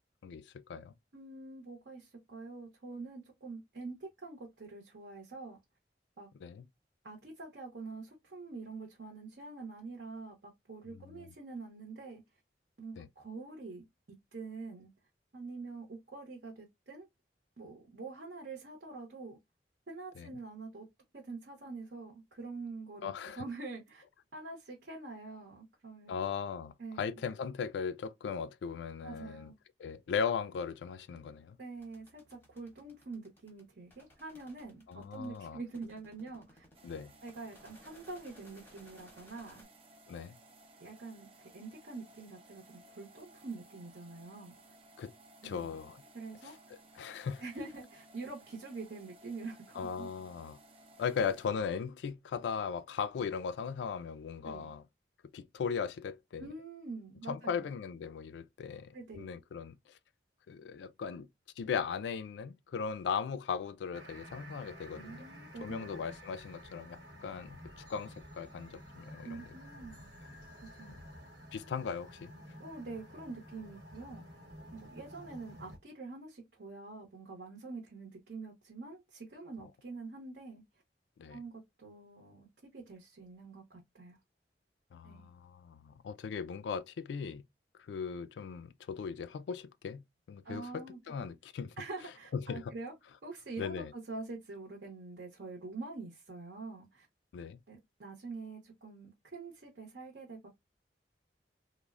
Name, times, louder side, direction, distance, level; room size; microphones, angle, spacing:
voice 1, 0.2-0.9 6.4-6.6 10.9-11.3 13.0-13.1 20.2-20.3 23.0-23.4 26.1-29.5 29.8-31.6 34.9-35.6 36.8-37.1 40.1-40.4 45.0-45.1 45.4-46.0 46.4-46.5 47.0-47.4 49.8-50.6 51.0-54.8 55.3-56.5 57.3-60.0 60.5-61.3 61.6-65.3 65.6-69.5 70.9-71.0 71.5-72.3 81.2-81.4 84.9-87.4 87.8-90.0 90.3-91.7 92.3-92.7 93.6-93.9 97.3-97.6, left 6 dB, 80° left, 0.3 m, -38 dB
voice 2, 1.1-5.6 6.2-6.3 7.0-12.2 12.8-14.9 15.3-17.1 17.6-19.4 19.9-20.9 21.1-23.1 23.4-24.0 24.3-26.2 26.8-27.2 29.0-29.6 31.6-36.7 37.2-39.6 40.8-44.6 45.4-45.8 46.1-46.5 47.4-50.1 54.4-54.7 56.4-57.7 58.9-59.3 64.9-66.0 69.2-71.0 72.6-74.2 74.7-80.6 81.2-84.2 85.0-85.3 90.4-91.3 91.8-92.9 93.2-97.1 97.7-100.5, right 3 dB, 65° right, 0.7 m, -46 dB
sound 1, 31.7-39.6, left 1 dB, 10° left, 0.7 m, -62 dB
sound 2, 36.7-51.5, right 2 dB, 30° right, 0.5 m, -59 dB
sound 3, 63.9-75.8, equal, 80° right, 1.1 m, -51 dB
3.1 x 2.0 x 2.3 m
head